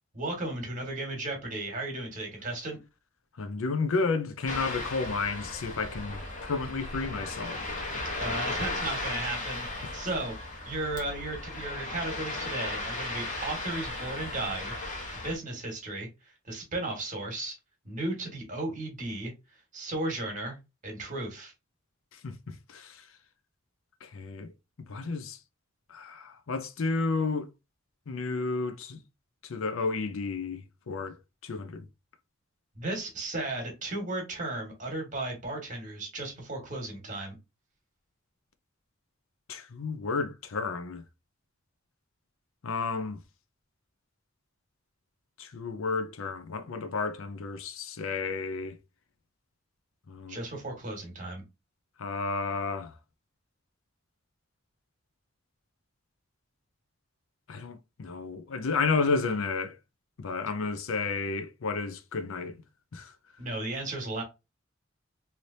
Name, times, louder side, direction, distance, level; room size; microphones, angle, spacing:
voice 1, 0.1-2.8 8.2-14.7 15.2-16.1 16.4-17.5 17.8-19.3 19.7-20.6 20.8-21.5 32.7-37.4 50.3-51.4 63.4-64.2, right 2 dB, 40° right, 1.4 m, -35 dB
voice 2, 3.4-7.9 22.2-23.0 24.0-24.5 24.9-25.4 25.9-27.5 28.1-29.0 29.5-30.6 30.9-31.1 31.4-31.9 39.5-41.0 42.6-43.2 45.4-48.8 50.1-50.4 52.0-52.9 57.5-59.8 60.2-62.6 62.9-63.1, left 4 dB, 80° left, 0.5 m, -32 dB
Ocean, 4.5-15.3, left 2 dB, 40° left, 1.2 m, -36 dB
3.2 x 2.8 x 2.7 m
head